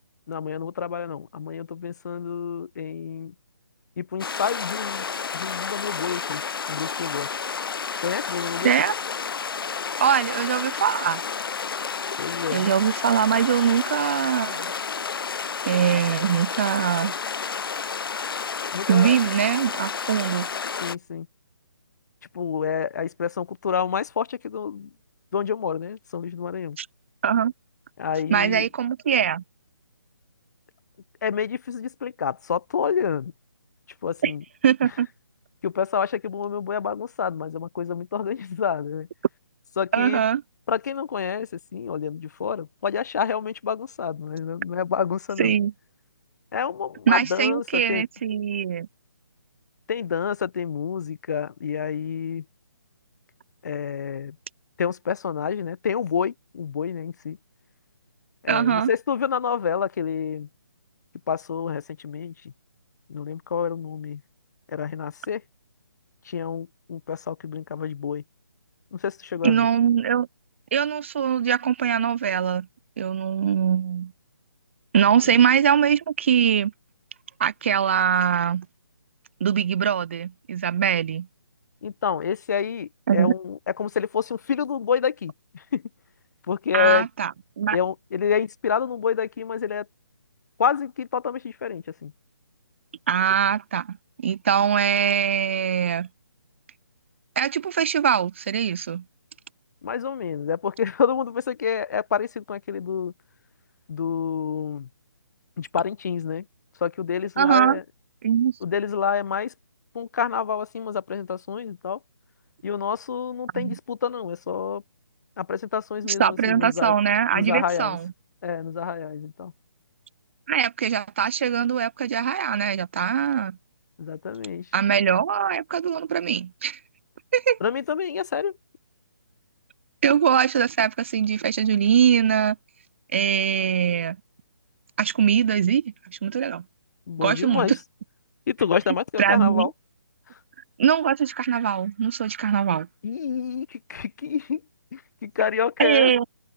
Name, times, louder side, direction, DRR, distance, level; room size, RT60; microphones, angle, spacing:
voice 1, 0.3-3.3 4.0-5.1 5.3-6.4 6.7-7.3 8.0-8.7 12.2-12.7 18.7-19.2 20.8-21.3 22.3-24.9 25.3-26.8 28.0-28.7 31.2-33.3 34.0-34.4 35.6-39.1 39.8-40.2 40.7-45.5 46.5-48.1 49.9-52.4 53.6-54.4 54.8-57.4 58.4-60.5 61.3-62.5 63.1-64.2 64.7-65.4 66.2-68.2 68.9-69.7 75.2-75.4 81.8-85.8 86.5-87.1 87.7-89.9 90.6-92.1 99.8-103.1 103.9-104.9 105.6-106.5 106.8-107.8 108.6-109.5 109.9-112.0 112.6-114.8 115.4-116.9 117.3-118.0 118.4-119.5 124.0-124.7 127.6-128.6 137.1-137.8 138.5-139.7 140.3-140.4 143.0-144.6 144.9-146.1, left 7 dB, 45° left, 0.8 m, -28 dB
sound 1, 4.2-20.9, left 6 dB, 65° left, 0.5 m, -31 dB
voice 2, 10.0-11.2 12.5-14.7 15.7-17.1 18.9-20.5 26.8-26.9 27.2-27.5 28.3-29.4 34.2-34.3 34.6-35.1 39.9-40.4 45.4-45.7 47.1-48.9 58.5-58.9 69.4-70.3 70.7-72.7 73.0-74.1 74.9-76.7 77.4-78.7 79.4-81.3 83.1-83.3 86.7-87.3 87.6-87.8 93.1-96.1 97.4-99.0 107.4-107.8 108.2-108.6 113.5-113.8 116.2-118.1 120.5-123.6 124.7-126.8 127.3-127.6 130.0-132.6 133.1-134.2 135.0-136.6 137.2-137.8 139.2-139.7 140.8-142.9 145.8-146.2, right 8 dB, 30° right, 0.4 m, -22 dB
open air
figure-of-eight pair, 150°, 13 cm